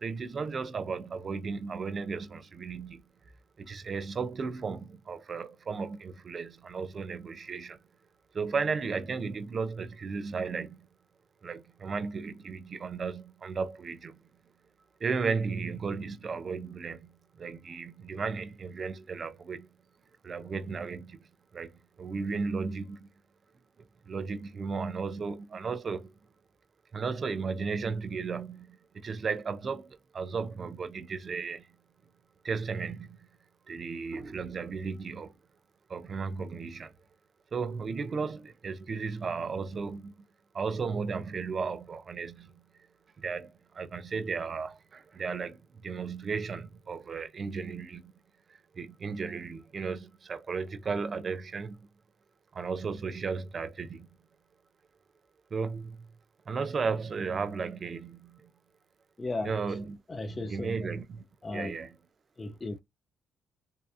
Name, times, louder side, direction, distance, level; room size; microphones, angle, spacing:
voice 1, 0.0-3.0 3.6-7.8 8.3-10.9 11.4-14.2 15.0-19.7 20.2-21.3 21.5-23.1 24.0-26.1 26.9-31.7 32.4-33.3 33.7-35.3 35.9-36.9 37.5-40.2 40.5-42.6 43.2-48.1 48.5-51.9 52.5-54.2 55.5-56.1 56.5-58.5 59.4-60.0 60.3-61.2 61.5-61.9, right 5 dB, 45° right, 0.4 m, -35 dB
voice 2, 59.2-59.5 60.1-60.9 61.4-61.7 62.4-62.8, left 2 dB, 25° left, 0.4 m, -35 dB
2.8 x 2.3 x 2.3 m
cardioid pair, 90°, 0 cm